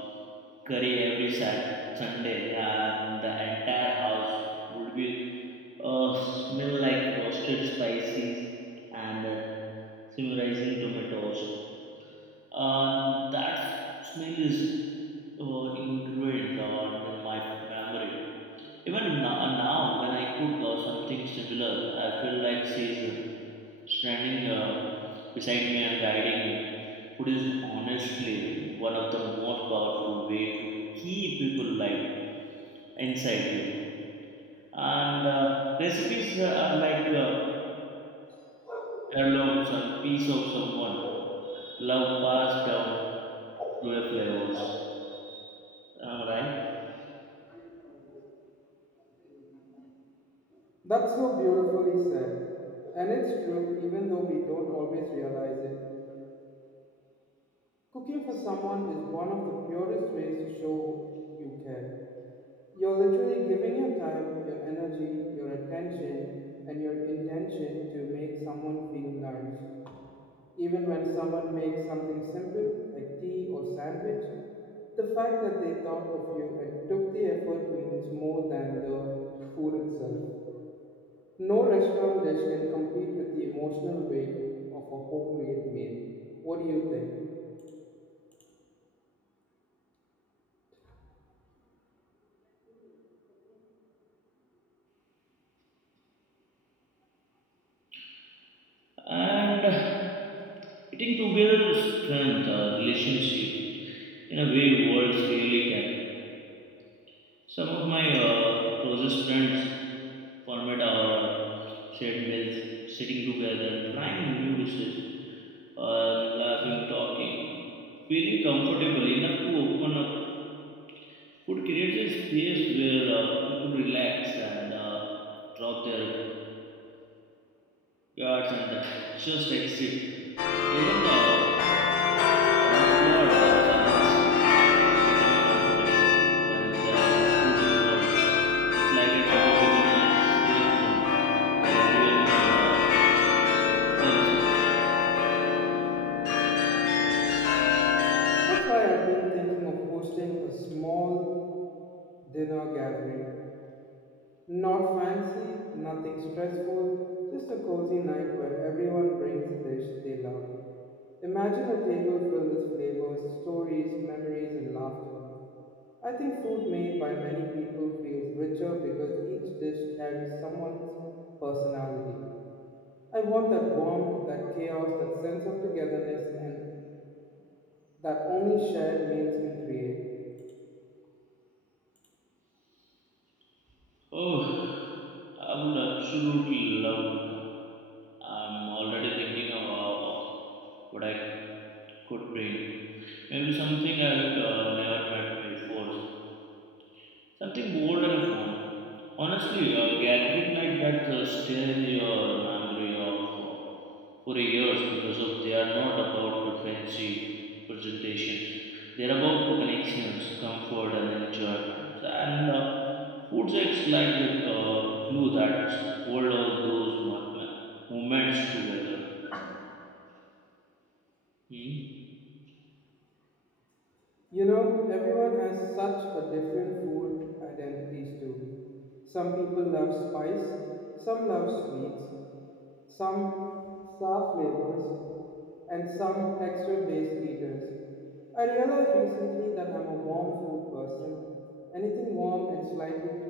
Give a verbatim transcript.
curry every Sat- Sunday, and the entire house would be uh, smell like roasted spices and uh, simmering tomatoes. And that f- smell is uh, ingrained on in my memory. Even now, now when I cook uh, something similar, I feel like she's uh, standing uh, beside me and guiding me. Food is honestly one of the most powerful way to keep people life inside you. And uh, recipes uh, are like uh, heirlooms and piece of someone love passed down through the flavors. Am I right? That's so beautifully said. And it's true, even though we don't always realize it. Cooking for someone is one of the purest ways to show you care. You're literally giving your time, your energy, your attention, and your intention to make someone feel nourished. Even when someone makes something simple, like tea or sandwich, the fact that they thought of you and took the effort means more than the food itself. No restaurant dish can compete with the emotional weight of a homemade meal. What do you think? And eating together strength a relationship in a way words really can. Some of my uh, closest friends format our shared meals, sitting together, trying new dishes, uh, laughing, talking, feeling comfortable enough to open up. Food creates a space where uh, people relax and uh, drop their guards and uh, just exit. Even the awkward uh, silence become comfortable when there is food involved. It's like a tiny become a safe zone where everyone can uh, be themselves. That's why I've been thinking of hosting a small dinner gathering. Not fancy, nothing stressful, just a cozy night where everyone brings a dish they love. Imagine a table filled with flavors, stories, memories, and laughter. I think food made by many people feels richer because each dish carries someone's personality. I want that warmth, that chaos, that sense of togetherness, and that only shared meals can create. Oh, I would absolutely love to come. I'm already thinking of, of what I could bring. Maybe something I've uh, never met before. Something bold and fun. Honestly, a gathering like that uh, stay in your memory of uh, for years because of they are not about the fancy presentations. They're about the connections, comfort, and enjoyment. And uh, food acts like the uh, glue that hold all those mo- mo- moments together. Hmm? You know, everyone has such a different food identities too. Some people love spice, some love sweets, some sour flavors, and some texture based eaters. I realized recently that I'm a warm food person. Anything warm and slightly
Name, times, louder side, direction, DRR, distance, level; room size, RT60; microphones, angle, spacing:
voice 1, 0.6-1.6 1.9-4.4 4.7-5.2 5.8-8.4 8.9-9.5 10.2-11.5 12.5-13.8 14.0-14.7 15.4-18.2 18.6-23.2 23.9-24.8 25.3-26.6 26.9-30.7 30.9-32.0 33.0-33.7 34.7-37.4 39.1-41.0 41.5-43.0 43.8-44.7 45.1-45.4 45.9-46.6 46.9-47.0 97.9-98.1 99.1-99.9 100.9-103.5 103.8-105.9 107.5-109.8 110.5-111.3 111.7-112.6 112.9-115.4 115.8-117.5 118.1-120.1 121.0-121.2 121.5-125.0 125.5-126.2 128.2-130.1 130.4-131.6 132.6-134.3 135.0-136.2 136.5-138.1 138.7-141.1 141.6-142.9 143.9-144.6 184.1-184.9 185.4-187.4 188.2-190.2 190.9-191.2 192.1-192.6 193.0-196.0 197.0-197.1 197.4-198.6 199.2-203.6 204.3-207.2 207.7-212.8 213.3-217.5 217.9-219.0 221.5-221.8, right 2 dB, 25° right, -3 dB, 1.3 m, -29 dB
voice 2, 38.7-39.2 41.0-41.3 43.5-43.9 44.5-44.8 47.5-48.3 49.3-49.5 49.8-49.9 50.8-52.3 52.6-55.8 57.9-61.0 61.3-61.9 62.7-66.3 66.7-69.5 69.9-70.0 70.6-74.2 75.0-79.1 79.6-80.2 81.4-84.4 84.7-86.0 86.4-87.1 92.7-92.9 148.5-151.3 152.2-153.3 154.5-157.0 157.3-160.5 161.2-165.3 166.0-170.8 171.4-172.2 173.1-176.6 178.0-180.0 219.2-219.5 224.3-228.4 229.1-230.5 231.0-231.9 232.9-233.3 234.0-234.9 235.7-237.7 238.3-241.2 241.7-243.2, equal, 5° left, -4 dB, 2.5 m, -30 dB
sound 1, 130.4-148.6, left 6 dB, 90° left, 0.9 m, -23 dB
14.0 x 7.0 x 5.6 m, 2.7 s
cardioid pair, 90°, 30 cm